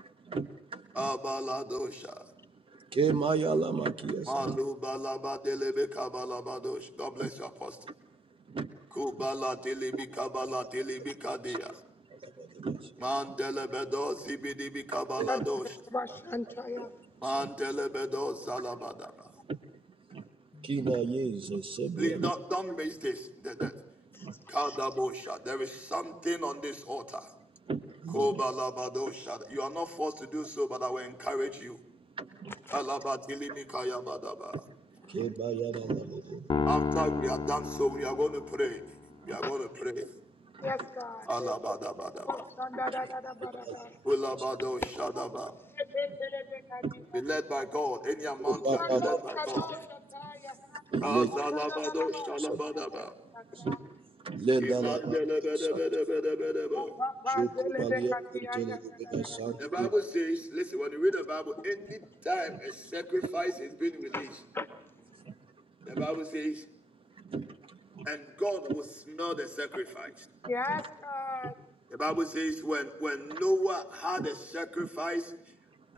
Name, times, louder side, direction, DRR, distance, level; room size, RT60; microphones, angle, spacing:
voice 1, 0.3-0.8 2.9-4.6 7.2-7.3 8.5-8.7 10.1-10.2 11.5-11.6 12.1-12.9 15.2-15.3 16.8-16.9 17.2-17.5 19.5-19.6 20.1-20.2 20.6-22.3 23.6-23.7 24.2-24.3 27.7-28.4 32.2-32.5 35.1-36.6 39.2-39.4 40.5-40.7 42.9-43.0 43.7-43.8 46.8-46.9 48.5-49.1 50.9-51.3 52.5-52.6 53.6-53.8 54.2-55.2 55.6-55.8 57.4-57.5 57.8-58.1 58.5-58.8 59.1-59.9 65.3-65.4 65.9-66.1 67.3-67.5 67.9-68.1 70.7-70.8 71.4-71.5 74.2-74.3 74.8-74.9, right 4 dB, 45° right, 11 dB, 1.4 m, -32 dB
voice 2, 0.9-2.3 4.3-7.8 8.9-11.7 13.0-15.8 17.2-19.3 22.0-23.8 24.5-27.3 28.1-31.8 32.7-34.7 36.6-38.8 39.2-40.1 41.3-42.3 44.0-45.5 47.1-49.7 50.7-53.1 54.6-57.0 59.6-64.3 65.9-66.6 68.0-70.3 71.9-75.3, equal, 10° right, 2 dB, 4.3 m, -33 dB
voice 3, 15.9-16.9 20.5-20.7 24.1-24.3 32.7-32.8 39.4-39.5 40.6-41.5 42.3-44.0 44.8-44.9 45.8-47.2 48.5-50.6 51.3-52.3 52.7-52.8 53.3-53.8 54.7-54.8 56.8-59.4 64.1-64.3 64.5-64.7 70.5-71.6, left 2 dB, 15° left, 10 dB, 2.0 m, -36 dB
sound 1, 36.5-38.9, left 5 dB, 35° left, 1.4 m, -32 dB
26.5 x 20.5 x 7.7 m, 0.68 s
cardioid pair, 70°, 13 cm